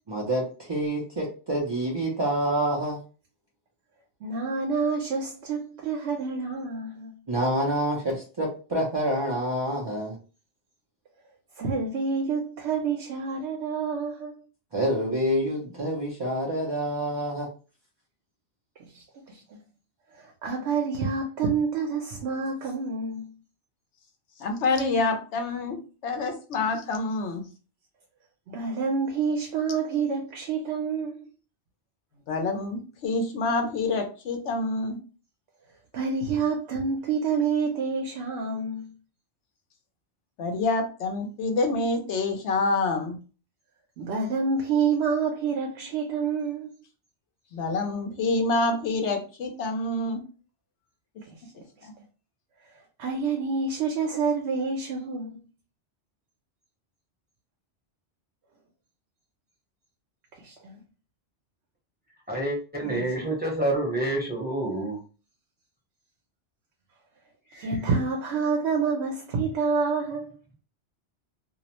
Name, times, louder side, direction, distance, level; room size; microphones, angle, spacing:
voice 1, 0.1-3.0 7.3-10.2 14.7-17.5, right 1 dB, 45° right, 0.3 m, -27 dB
voice 2, 4.2-7.1 11.6-14.3 18.8-19.6 20.2-23.3 28.5-31.2 35.9-38.9 44.0-46.7 51.3-51.4 53.0-55.4 60.4-60.8 62.9-63.3 67.6-70.4, right 5 dB, 70° right, 0.9 m, -28 dB
voice 3, 24.4-27.5 32.3-35.0 40.4-43.2 47.5-50.2, left 3 dB, 80° left, 1.0 m, -27 dB
voice 4, 62.3-65.0 67.5-67.7, right 1 dB, 10° right, 0.6 m, -28 dB
2.6 x 2.0 x 2.9 m
omnidirectional pair, 1.2 m